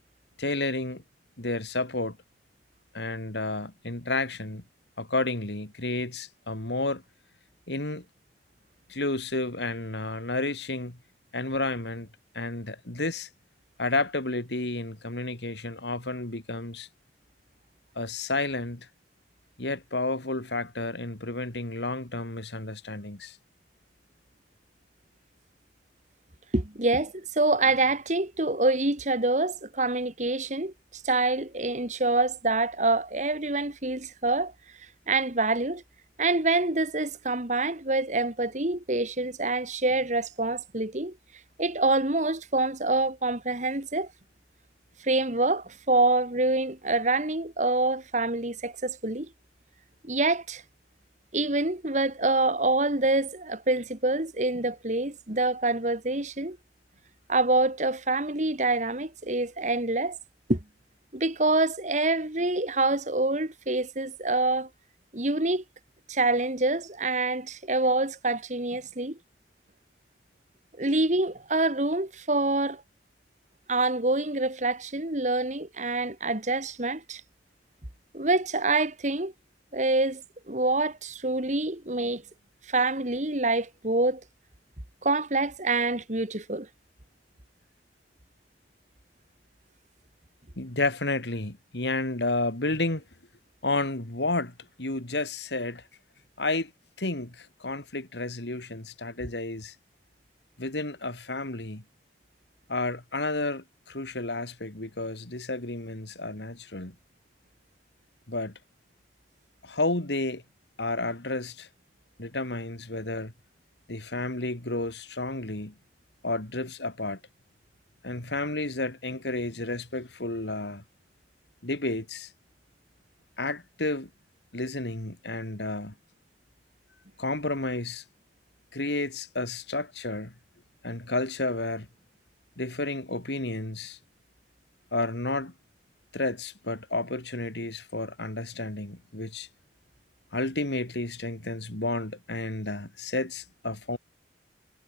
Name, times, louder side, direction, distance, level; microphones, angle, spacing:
voice 1, 0.4-1.0 1.4-2.2 2.9-4.6 5.0-7.0 7.7-8.0 8.9-11.0 11.3-12.1 12.3-13.3 13.8-16.9 17.9-18.9 19.6-23.4 90.6-93.0 93.6-95.8 96.4-96.7 97.0-99.7 100.6-101.8 102.7-106.9 108.3-108.5 109.6-110.4 110.8-111.7 112.2-113.3 113.9-115.7 116.2-117.2 118.0-120.8 121.6-122.3 123.4-124.1 124.5-125.9 127.2-128.0 128.7-130.3 130.8-131.9 132.6-134.0 134.9-135.5 136.1-139.5 140.3-144.0, left 2 dB, 80° left, 3.0 m, -31 dB
voice 2, 26.5-30.7 31.0-34.5 35.1-35.8 36.2-41.2 41.6-44.1 45.0-49.3 50.0-50.6 51.3-56.6 57.3-60.2 60.5-60.6 61.1-64.7 65.1-65.6 66.1-69.2 70.8-72.8 73.7-77.2 78.1-79.3 79.7-80.2 80.5-82.2 82.7-84.2 85.0-86.7, right 2 dB, 45° right, 2.6 m, -26 dB
head